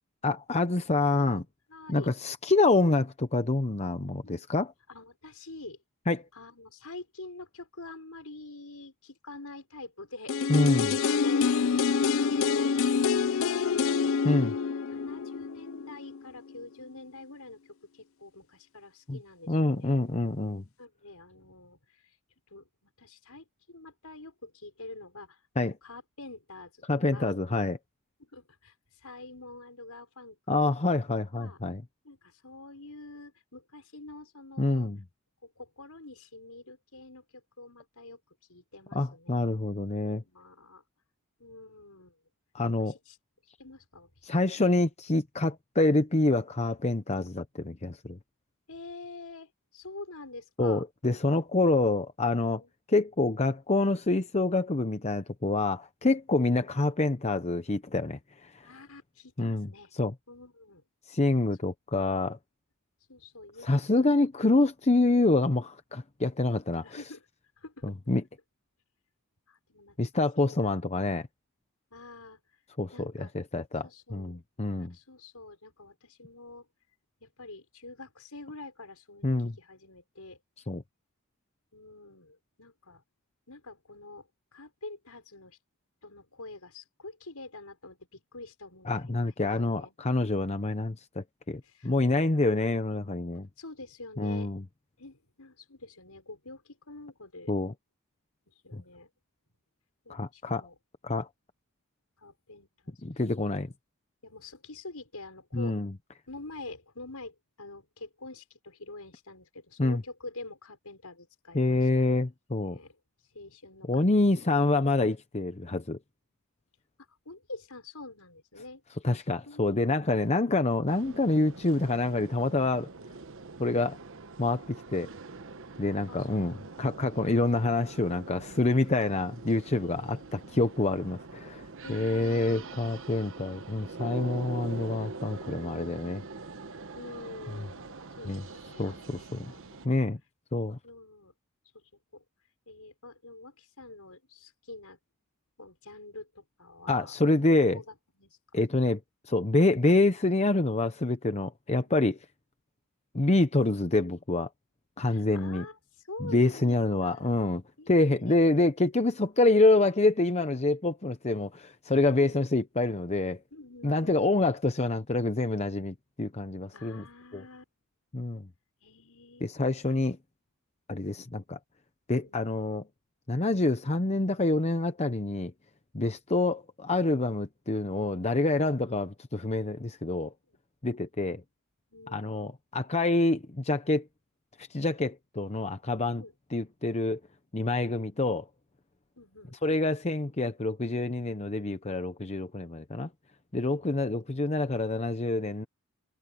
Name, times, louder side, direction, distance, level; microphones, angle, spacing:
voice 1, 0.2-1.4 1.9-4.7 6.1-6.2 10.5-11.0 14.2-14.5 19.1-19.2 19.5-20.6 25.6-25.7 26.9-27.8 30.5-31.8 34.6-35.0 38.9-40.2 42.5-43.0 44.2-48.2 50.6-52.6 52.9-58.7 59.4-60.1 61.1-62.4 63.6-67.0 67.8-68.2 70.0-71.3 72.8-74.9 79.2-79.5 80.7-80.8 88.9-93.5 94.2-94.6 97.5-97.7 98.7-98.8 100.1-100.6 101.0-101.3 103.0-103.7 105.5-105.9 109.8-110.0 111.5-112.8 113.9-116.0 119.0-122.9 123.6-124.0 124.4-125.1 125.8-131.6 131.9-136.2 138.3-138.4 138.8-139.5 139.8-140.2 140.5-140.8 146.9-147.8 148.5-149.0 149.3-152.2 153.1-154.5 155.0-155.6 156.2-157.6 157.9-163.4 163.8-167.0 167.3-167.4 168.1-168.5 169.4-170.2 170.9-171.6 172.1-172.8 173.3-175.5 175.9-180.3 180.8-181.4 182.1-184.1 184.6-186.2 186.5-187.2 187.5-188.5 189.6-193.1 193.5-195.7, left 2 dB, 30° left, 0.8 m, -27 dB
voice 2, 1.7-2.1 4.2-4.4 4.9-5.8 6.3-10.4 10.7-14.1 14.4-17.6 17.9-20.0 20.8-22.2 22.5-26.7 27.1-27.3 28.2-30.7 31.3-31.6 32.0-34.9 35.4-38.2 38.5-39.5 40.2-40.8 41.4-42.2 42.8-43.2 43.6-44.3 48.7-50.8 52.5-52.7 58.6-59.9 60.3-60.8 63.1-63.7 64.0-64.1 66.7-67.2 67.6-67.9 69.5-70.7 71.9-72.4 72.9-73.3 73.8-74.4 74.8-76.7 77.2-80.4 81.7-83.0 83.5-85.6 86.0-90.3 91.6-92.2 93.6-94.5 95.0-97.5 98.6-99.1 100.0-100.8 102.2-102.9 104.2-105.8 106.3-112.1 112.6-113.0 113.3-114.3 117.3-118.8 119.5-120.0 126.1-126.8 127.0-127.2 129.8-130.6 131.8-133.0 136.9-139.2 139.5-139.9 140.8-141.3 141.7-142.2 142.7-145.0 145.6-147.1 147.5-148.4 151.8-152.0 155.1-157.4 157.8-158.3 162.2-162.4 163.5-164.3 166.7-167.6 168.8-169.5 172.2-172.4 176.0-176.2 180.5-180.6 181.9-182.5 186.2-186.3 189.2-189.5 193.7-194.0, left 2 dB, 80° left, 5.9 m, -46 dB
sound 1, 10.3-16.2 16.5-16.6, left 5 dB, 60° left, 0.5 m, -26 dB
sound 2, 120.9-139.9, right 3 dB, 60° right, 1.0 m, -43 dB
head